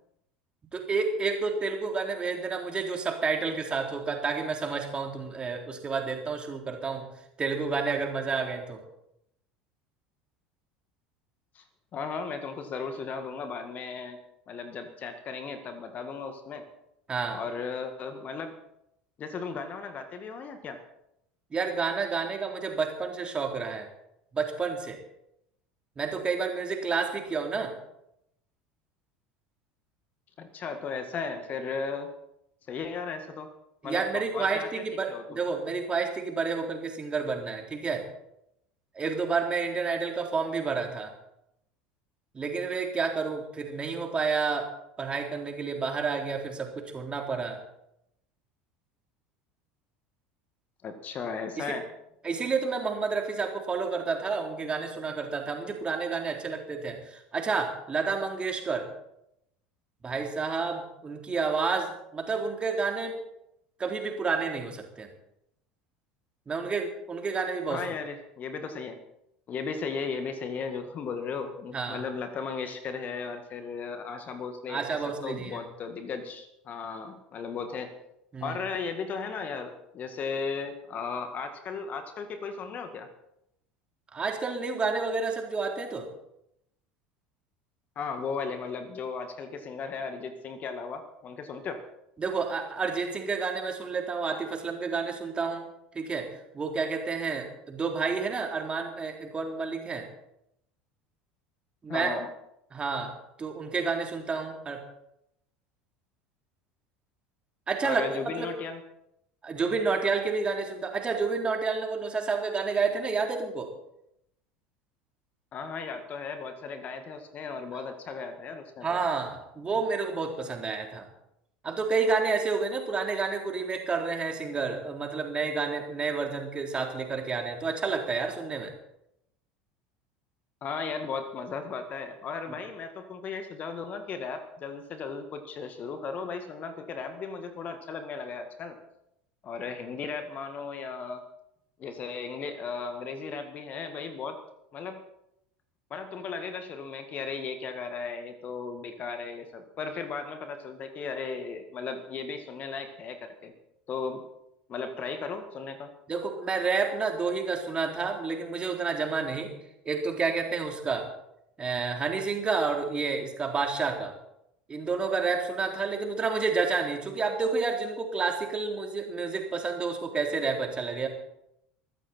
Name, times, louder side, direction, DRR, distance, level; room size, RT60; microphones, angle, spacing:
voice 1, 0.7-7.1 7.4-8.8 17.1-17.4 21.5-23.9 24.3-25.0 26.0-27.7 33.8-38.1 39.0-41.1 42.3-44.7 45.0-47.6 51.6-51.7 52.2-58.9 60.0-63.2 63.8-65.1 66.5-67.9 71.7-72.0 74.7-75.6 78.3-78.6 84.1-86.1 92.2-95.7 95.9-96.3 96.5-100.1 101.8-102.1 102.7-103.1 103.4-104.8 107.7-108.0 108.4-108.5 109.4-113.7 118.8-121.1 121.6-128.7 156.1-159.5 159.9-161.1 161.6-164.1 164.7-171.1, right 4 dB, 25° right, 2 dB, 3.7 m, -30 dB
voice 2, 11.9-14.2 14.5-16.7 17.3-18.5 19.2-20.8 30.4-32.1 32.7-33.5 33.8-34.8 35.1-35.4 50.8-51.9 67.7-69.0 69.5-77.9 78.4-83.1 88.0-91.8 101.9-102.3 107.8-108.8 115.5-119.0 130.6-138.8 139.4-141.2 141.8-144.4 144.7-145.0 145.9-153.5 153.9-154.2 154.7-155.9, left 5 dB, 35° left, 8 dB, 1.9 m, -36 dB
22.0 x 14.5 x 4.4 m, 0.82 s
figure-of-eight pair, 70°, 5 cm